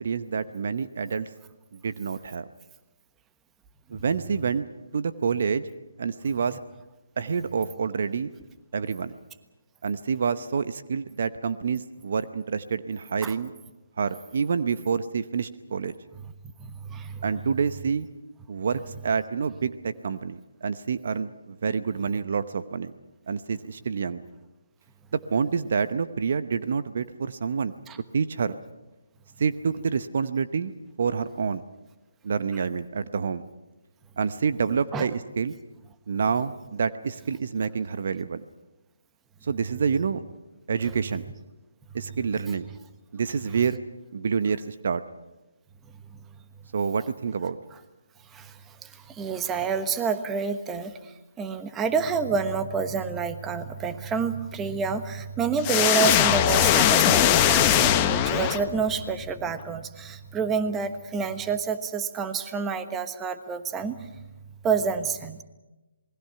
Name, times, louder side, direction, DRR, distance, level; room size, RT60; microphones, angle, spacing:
voice 1, 0.0-1.3 1.7-2.5 3.9-4.7 4.9-5.7 6.0-6.6 7.2-8.3 8.7-9.1 9.8-13.5 14.0-15.9 17.2-18.1 18.5-22.9 23.3-24.2 25.1-27.7 28.1-28.6 29.4-30.7 31.0-31.6 32.2-33.4 34.2-35.5 36.1-38.4 39.4-40.2 40.7-41.3 41.9-42.7 43.1-43.8 44.1-45.0 46.7-47.6, right 6 dB, 55° right, 12 dB, 0.9 m, -27 dB
voice 2, 16.6-17.2 27.9-28.0 34.9-35.1 48.3-64.1 64.6-65.4, right 5 dB, 15° right, 10 dB, 1.2 m, -28 dB
sound 1, 55.6-59.0, left 11 dB, 20° left, 1.1 m, -20 dB
27.5 x 20.5 x 5.8 m, 1.1 s
figure-of-eight pair, 150°, 0 cm